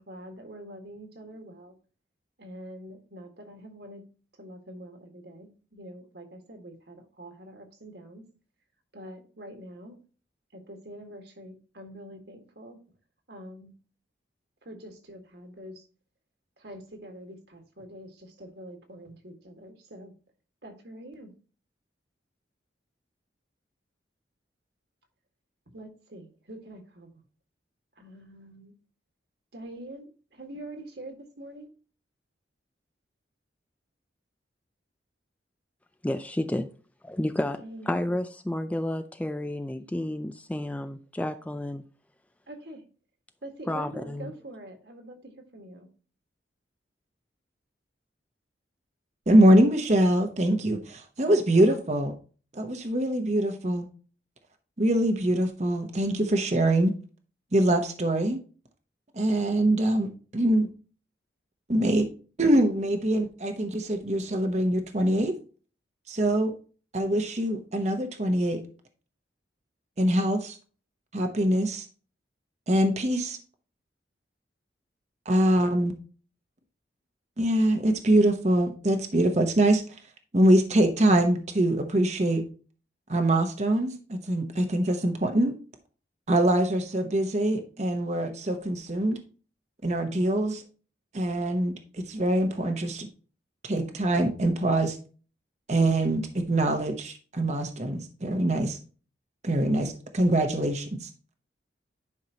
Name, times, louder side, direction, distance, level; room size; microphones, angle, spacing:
voice 1, 0.0-1.8 2.4-4.0 4.4-8.2 8.9-10.0 10.5-12.8 13.3-13.7 14.6-15.9 16.6-20.1 20.6-21.3 25.7-27.1 28.0-28.7 29.5-31.7 37.6-37.9 42.5-42.8 43.4-45.9, right 1 dB, 65° right, 1.8 m, -45 dB
voice 2, 36.0-36.7 37.0-41.8 43.7-44.3, left 1 dB, 10° left, 0.3 m, -31 dB
voice 3, 49.3-52.1 52.5-53.9 54.8-56.9 57.5-58.4 59.1-60.7 61.7-62.1 62.4-65.3 66.1-66.5 66.9-68.6 70.0-70.6 71.1-71.9 72.7-73.4 75.3-75.9 77.4-79.8 80.3-82.4 83.1-85.5 86.3-89.2 89.8-90.6 91.1-93.1 93.6-95.0 95.7-98.8 99.4-101.1, right 1 dB, 40° right, 0.9 m, -24 dB
10.5 x 5.6 x 2.9 m
head